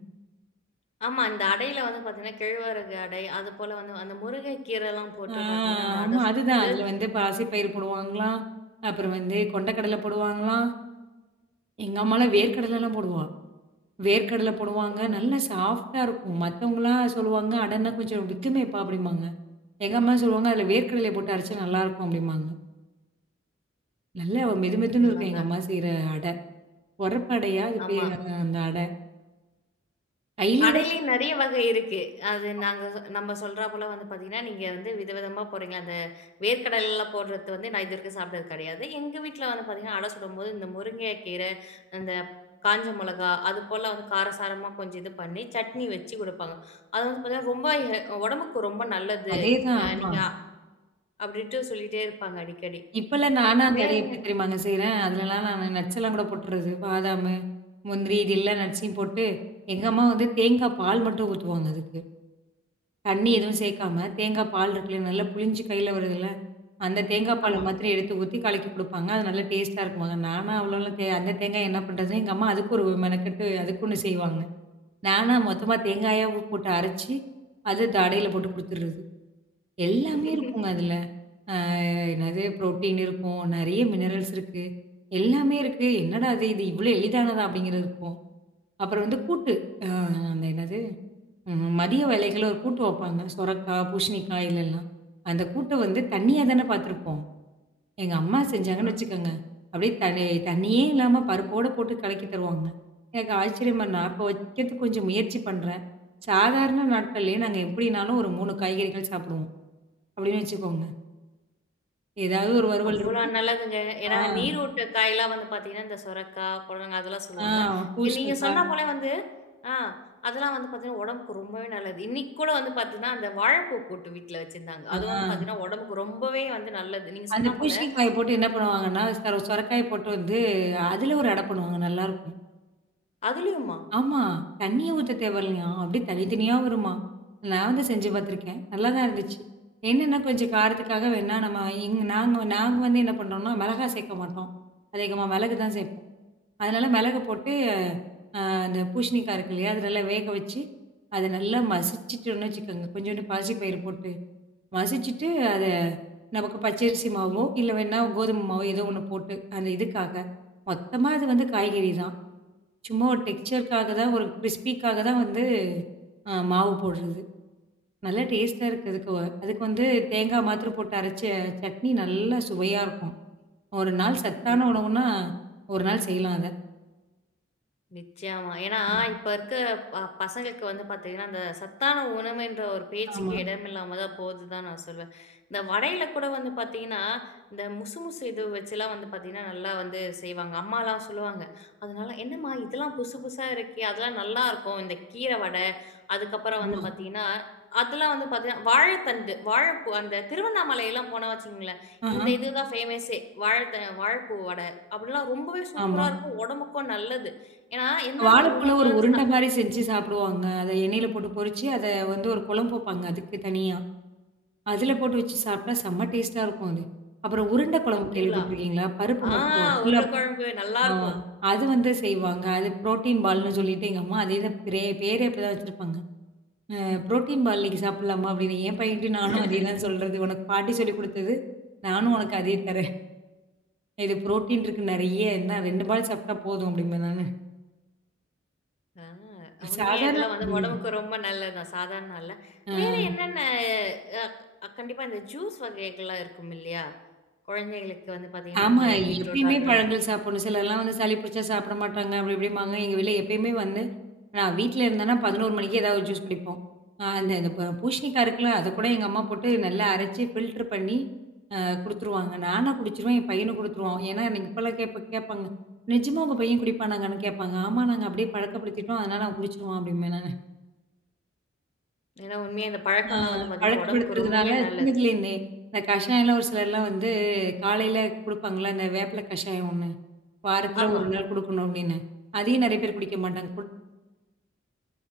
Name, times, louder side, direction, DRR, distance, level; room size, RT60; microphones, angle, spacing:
voice 1, 1.0-6.2 6.6-6.8 14.9-15.2 25.0-25.5 27.8-28.1 30.6-42.3 42.6-50.3 51.2-52.8 53.6-54.3 67.4-67.7 80.1-80.5 98.8-98.9 112.8-117.7 118.0-119.3 119.6-119.9 120.2-127.9 133.2-133.8 174.5-174.7 177.9-187.2 187.5-197.4 197.7-207.3 207.7-209.0 217.9-218.5 219.2-221.2 229.2-229.8 239.0-244.3 244.6-246.9 247.5-249.8 272.2-274.9 280.8-281.1, left 4 dB, 35° left, 10 dB, 0.6 m, -30 dB
voice 2, 5.3-8.4 8.8-10.7 11.8-13.3 14.0-19.3 19.8-22.6 24.1-26.4 27.0-28.9 30.4-30.8 49.3-50.2 52.9-57.5 57.8-59.4 59.7-62.0 63.0-66.4 66.8-74.5 75.0-77.2 77.6-79.0 79.8-81.1 81.5-84.7 85.1-88.2 88.8-91.0 91.5-94.8 95.3-97.2 98.0-99.4 99.7-102.7 103.1-105.8 106.3-109.5 110.2-110.9 112.2-113.1 114.1-114.5 117.4-118.6 124.9-125.5 127.3-132.3 133.9-137.0 137.4-139.4 139.8-144.5 144.9-145.9 146.6-148.0 148.3-150.7 151.1-154.2 154.7-156.0 156.3-160.3 160.7-162.1 162.8-165.8 166.3-167.2 168.0-173.1 173.7-175.3 175.7-176.5 178.9-179.0 183.1-183.4 196.6-196.9 202.0-202.4 205.8-206.1 208.2-213.8 214.7-216.9 217.2-220.1 220.8-226.0 226.7-231.4 231.8-232.9 234.0-237.3 239.6-240.7 242.7-243.1 248.5-253.9 254.3-256.6 257.0-261.0 261.5-265.5 265.9-270.3 273.0-275.4 275.7-280.0 280.4-282.0 282.3-283.6, right 2 dB, 30° right, 8 dB, 0.5 m, -26 dB
8.6 x 8.6 x 5.9 m, 1.2 s
head